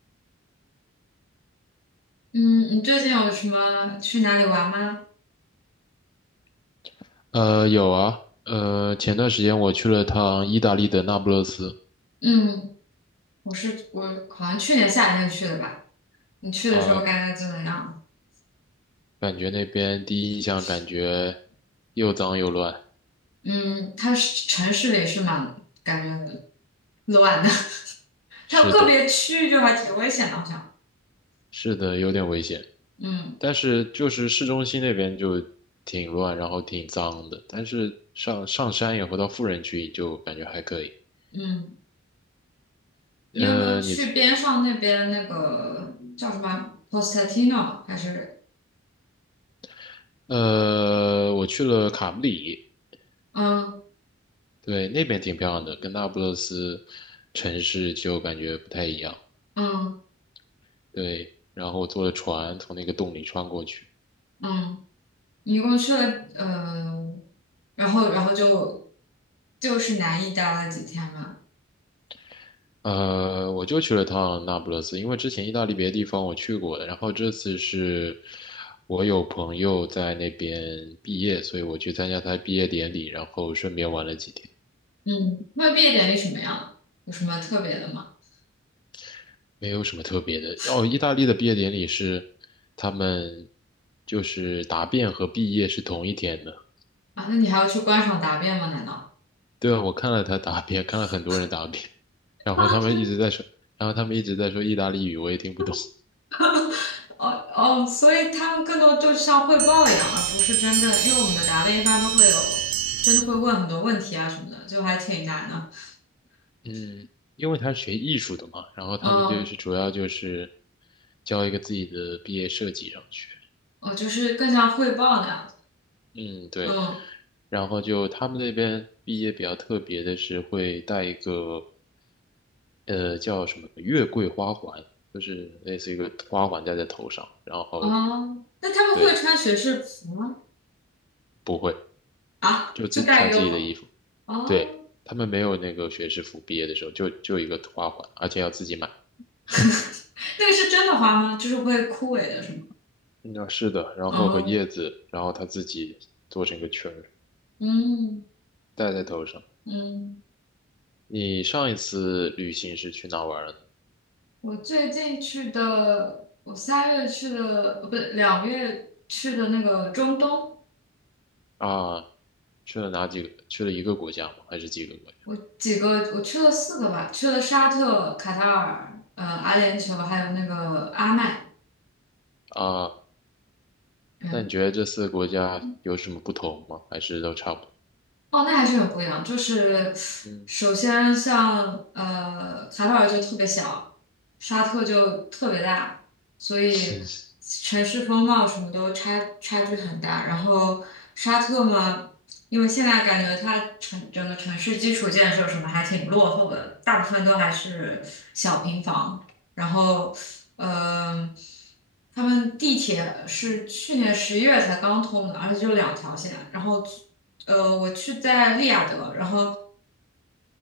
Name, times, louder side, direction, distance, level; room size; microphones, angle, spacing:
voice 1, 2.3-5.0 12.2-12.8 13.4-15.8 16.4-18.0 20.6-20.8 23.4-25.5 25.9-26.4 27.1-27.9 28.3-30.6 33.0-33.4 41.3-41.7 43.3-48.3 53.3-53.8 59.6-60.0 64.4-64.8 65.5-67.2 67.8-68.8 69.6-71.3 85.1-86.7 87.1-88.1 90.6-90.7 97.2-99.1 101.3-101.4 102.6-103.1 105.6-105.8 106.3-112.6 113.0-115.9 119.0-119.5 123.8-125.5 126.6-127.0 137.8-140.3 142.4-143.6 144.3-144.7 149.5-149.9 150.2-152.6 154.1-154.5 157.6-158.2 159.7-160.2 164.4-166.2 166.5-170.5 175.3-181.5 184.2-184.5 185.6-185.7 188.3-193.8 194.4-196.0 196.4-196.9 197.5-202.1 202.5-209.2 209.6-211.6 212.2-217.0 217.5-219.6, left 2 dB, 75° left, 2.7 m, -23 dB
voice 2, 7.3-8.2 8.5-11.7 16.7-17.0 19.2-21.4 22.0-22.8 28.5-28.9 31.5-32.6 33.4-35.5 35.9-40.9 43.3-44.1 49.6-50.0 50.3-52.6 54.7-59.2 60.9-61.3 61.6-63.8 72.1-72.5 72.8-84.5 88.9-89.2 89.6-92.2 92.8-93.5 94.1-96.6 99.6-101.9 102.5-103.4 103.8-105.9 116.6-117.0 117.4-120.5 121.3-123.4 126.1-127.2 127.5-131.6 132.9-134.8 135.1-137.9 138.9-139.1 141.5-141.8 142.8-143.7 144.5-144.7 145.1-148.9 149.5-149.7 153.2-156.0 156.3-157.0 158.8-159.3 161.1-163.5 171.6-172.0 172.7-175.0 182.5-182.9 184.3-187.6 190.3-190.5 196.7-197.3, left 3 dB, 25° left, 0.4 m, -26 dB
sound 1, 109.6-113.5, right 15 dB, 75° right, 0.6 m, -22 dB
11.0 x 10.5 x 4.5 m
head